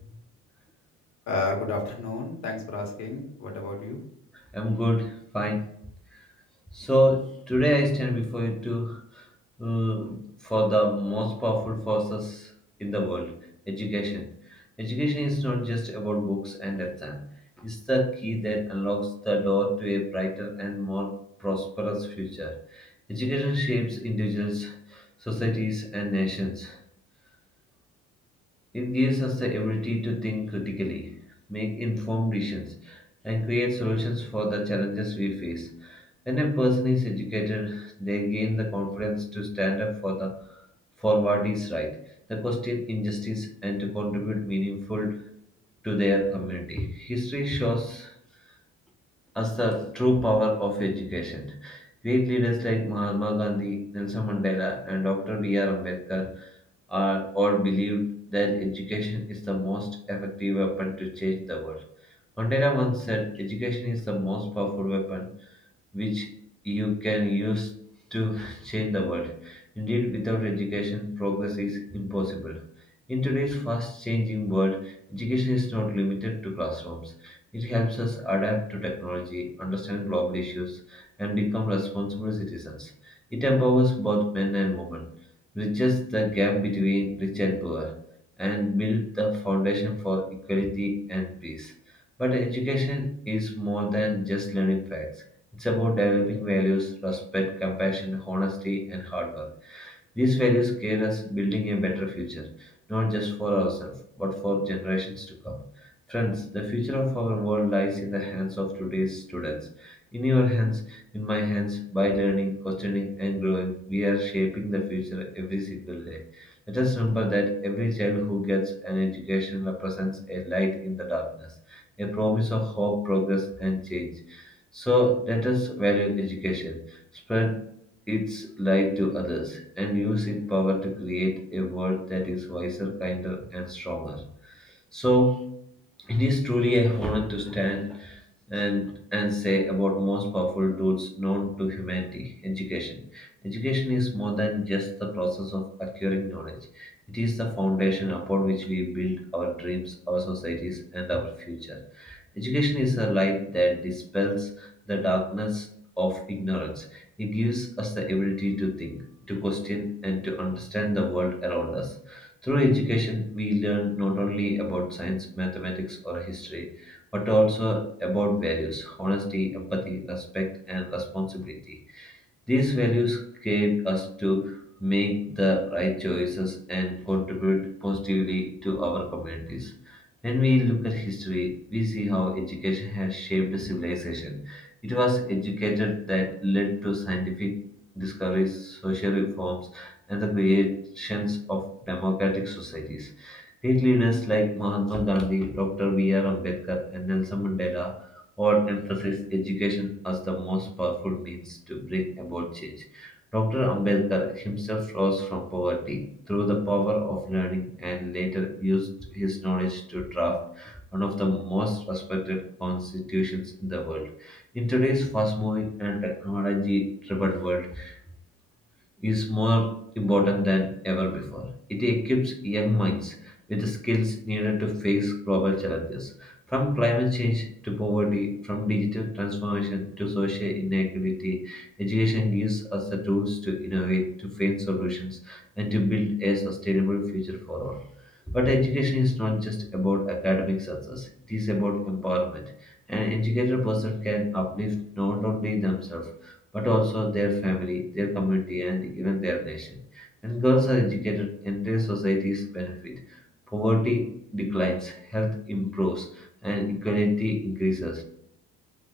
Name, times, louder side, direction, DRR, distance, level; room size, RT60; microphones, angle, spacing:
voice 1, 1.3-4.0, left 3 dB, 65° left, 1 dB, 1.3 m, -31 dB
voice 2, 4.5-5.6 6.7-9.3 9.6-12.5 12.8-13.4 13.7-14.3 14.8-17.3 17.6-21.1 21.4-26.8 28.7-31.1 31.5-40.6 41.0-42.0 42.3-45.2 45.8-48.1 49.3-56.5 56.9-61.8 62.4-65.3 65.9-66.3 66.6-67.7 68.1-72.6 73.1-85.1 85.5-87.9 88.4-91.7 92.2-95.1 95.5-105.6 106.1-127.0 127.3-127.7 128.1-134.7 134.9-135.5 136.0-138.2 138.5-155.7 156.0-159.0 159.3-172.2 172.5-180.0 180.2-187.6 188.0-198.0 198.4-217.9 219.0-237.8 238.3-253.2 253.5-258.0, left 1 dB, ahead, 0 dB, 0.6 m, -27 dB
3.7 x 2.1 x 3.0 m, 0.70 s
cardioid pair, 110°, 29 cm